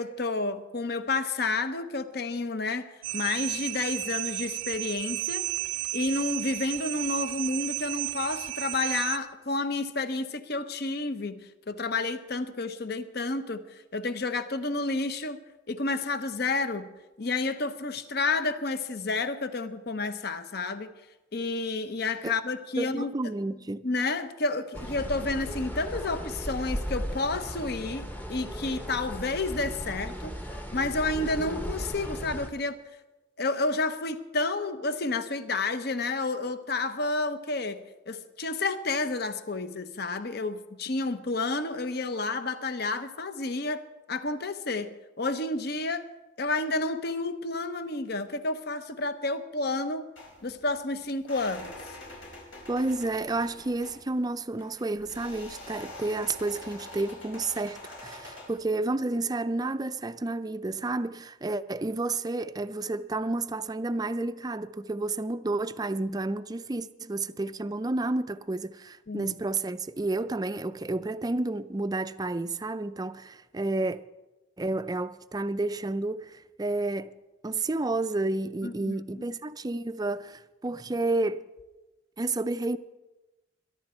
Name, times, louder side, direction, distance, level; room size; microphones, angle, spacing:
voice 1, 0.0-2.9 3.1-5.5 5.9-15.4 15.7-16.9 17.2-20.9 21.3-23.1 23.8-30.4 30.7-32.8 33.4-37.8 38.1-46.1 46.4-50.1 50.4-51.8 69.1-69.3 78.6-79.2, left 3 dB, 55° left, 0.9 m, -30 dB
sound 1, 3.0-9.2, right 17 dB, 85° right, 0.6 m, -33 dB
voice 2, 22.8-23.8 52.7-74.0 74.6-77.1 77.4-81.5 82.2-82.8, right 2 dB, 20° right, 0.4 m, -30 dB
sound 2, 24.7-32.5, equal, 10° left, 0.8 m, -36 dB
sound 3, 50.1-58.6, left 1 dB, 85° left, 5.2 m, -46 dB
22.0 x 11.5 x 4.4 m
head